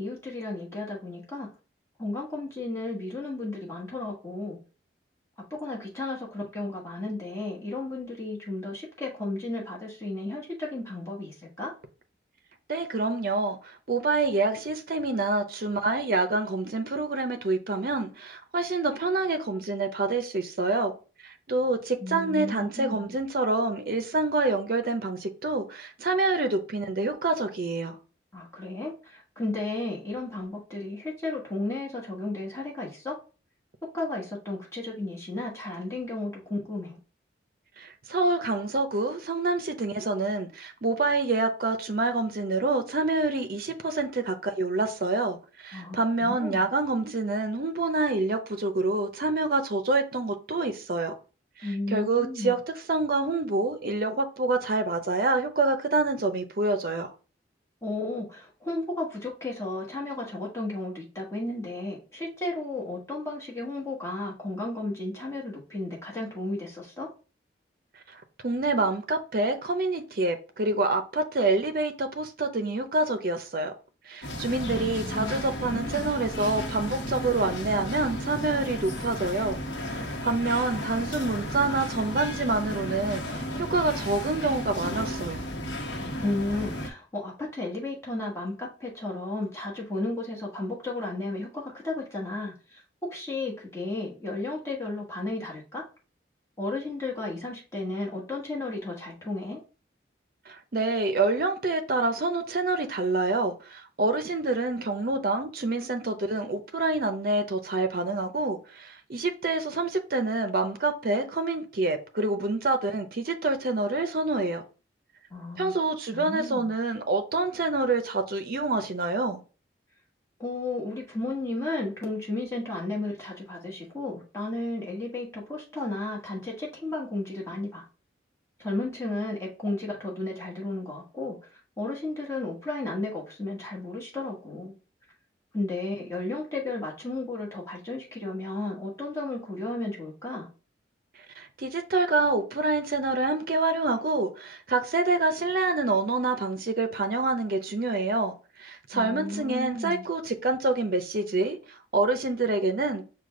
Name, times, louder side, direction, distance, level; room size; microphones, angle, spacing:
voice 1, 0.0-1.5 2.0-4.6 5.6-11.7 22.0-23.1 28.3-33.2 33.9-37.0 45.7-46.6 51.6-52.6 57.8-67.1 74.6-76.1 86.2-95.8 96.6-99.6 115.3-115.7 116.1-116.7 120.4-127.8 128.6-134.7 135.5-140.5 148.9-150.1, left 2 dB, 15° left, 1.3 m, -33 dB
voice 2, 12.7-20.9 21.2-28.0 37.8-51.1 51.6-52.6 52.9-57.1 68.4-73.7 74.1-79.6 79.9-85.4 100.5-114.6 115.6-119.4 141.4-153.0, right 2 dB, 50° right, 0.6 m, -27 dB
sound 1, 74.2-86.9, equal, 85° left, 0.9 m, -34 dB
5.0 x 2.3 x 3.7 m
head